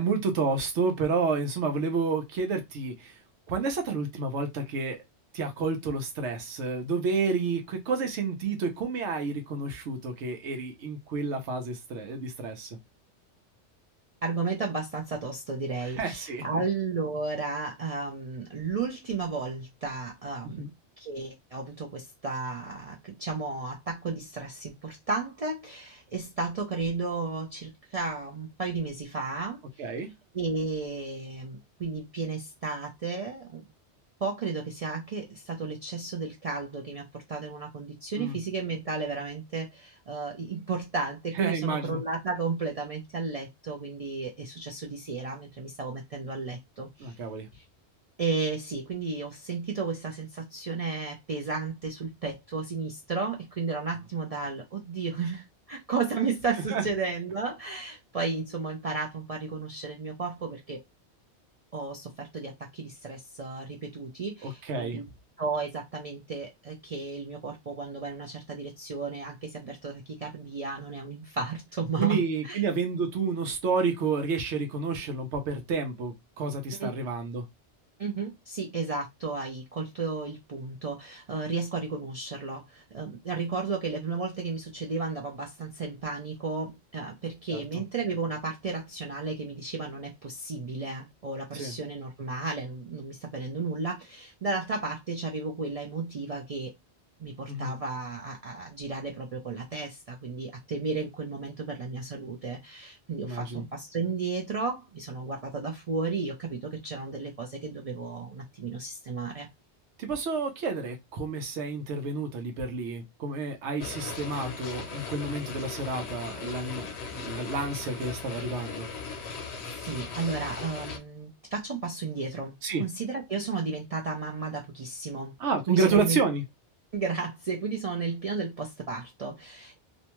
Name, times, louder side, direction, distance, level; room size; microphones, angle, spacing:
voice 1, 0.0-3.2 3.5-5.0 5.3-12.8 15.8-16.4 20.6-20.7 29.8-30.1 38.2-38.4 41.4-42.0 47.0-47.5 56.7-56.8 64.4-65.0 72.0-77.4 87.5-87.6 91.5-91.7 97.5-97.7 103.2-103.6 110.0-118.9 122.6-122.8 125.4-126.4, right 4 dB, 85° right, 0.9 m, -30 dB
voice 2, 14.2-20.7 21.0-29.6 30.3-33.7 34.2-47.1 47.5-47.6 48.2-60.8 61.7-65.1 65.4-72.6 76.8-76.9 78.0-96.7 97.2-109.5 119.8-122.5 122.8-125.3 125.7-126.2 126.9-129.8, right 4 dB, 50° right, 0.4 m, -33 dB
sound 1, 113.8-121.0, left 5 dB, 75° left, 0.9 m, -38 dB
2.6 x 2.1 x 2.9 m
omnidirectional pair, 1.1 m